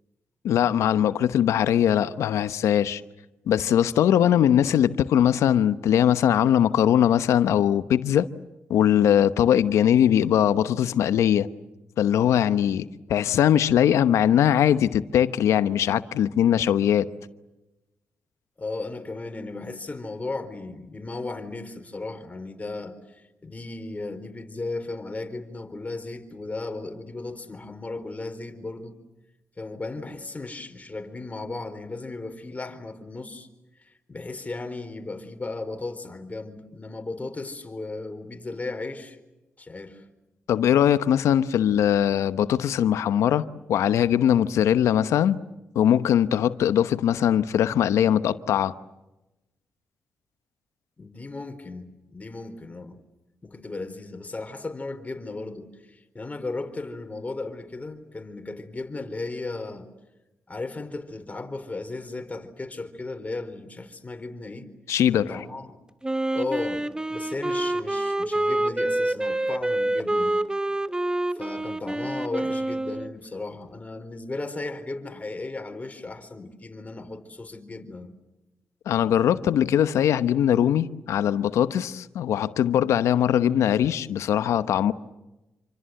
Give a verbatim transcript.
لا، مع المأكولات البحرية لا ما بحسهاش. بس بستغرب انا من الناس اللي بتاكل مثلا تلاقيها مثلا عاملة مكرونة مثلا او بيتزا، والطبق الجانبي بيبقى بطاطس مقلية. فاللي هو يعني تحسها مش لايقة مع انها عادي تتاكل، يعني مش عك الاتنين نشويات. اه انا كمان يعني بحس الموضوع بي... بيموع النفس بصراحة. يعني ده دي دي بيتزا فاهم عليها جبنة وكلها زيت، وده ودي بطاطس محمرة كلها زيت برضو فاهم. وبعدين بحس مش مش راكبين مع بعض. يعني لازم يبقى فيه لحمة في النص، بحيث يعني يبقى فيه بقى بطاطس على الجنب، انما بطاطس و... وبيتزا اللي هي عيش، مش عارف. طب ايه رأيك مثلا في البطاطس المحمرة وعليها جبنة موتزاريلا مثلا، وممكن تحط إضافة مثلا فراخ مقلية متقطعة؟ دي ممكن دي ممكن اه ممكن تبقى لذيذة، بس على حسب نوع الجبنة برضو. يعني أنا جربت الموضوع ده قبل كده، كان كانت الجبنة اللي هي عارف أنت بتتعبى في أزاز زي بتاعة الكاتشب كده، اللي هي اللي مش عارف اسمها جبنة إيه. كان شيدر. طعمها اه بس هي مش مش مش الجبنة دي أساسا، هو طعم الجبنة دي. فكان طعمها وحش جدا يعني بصراحة. أنا بالنسبة لي أسيح جبنة حقيقية على الوش أحسن بكتير من إن أنا أحط صوص الجبنة ده. انا جربت قبل كده سيح جبنة رومي على البطاطس، وحطيت برضو عليها مرة جبنة قريش، بصراحة طعمه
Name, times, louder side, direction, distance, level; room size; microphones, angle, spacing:
voice 1, 0.4-3.0 3.5-8.3 8.7-11.5 12.0-17.1 40.5-45.4 45.7-48.7 64.9-65.3 78.9-84.9, left 10 dB, 85° left, 0.9 m, -21 dB
voice 2, 18.6-29.0 29.6-33.5 33.8-39.2 39.6-40.0 51.0-53.0 53.4-59.9 60.5-64.7 65.1-65.8 66.3-70.4 71.4-78.1, left 3 dB, 30° left, 4.2 m, -35 dB
Wind instrument woodwind instrument, 66.0-73.1, right 1 dB, 15° right, 0.9 m, -27 dB
28.0 x 25.5 x 7.8 m
supercardioid pair, 50°, 5 cm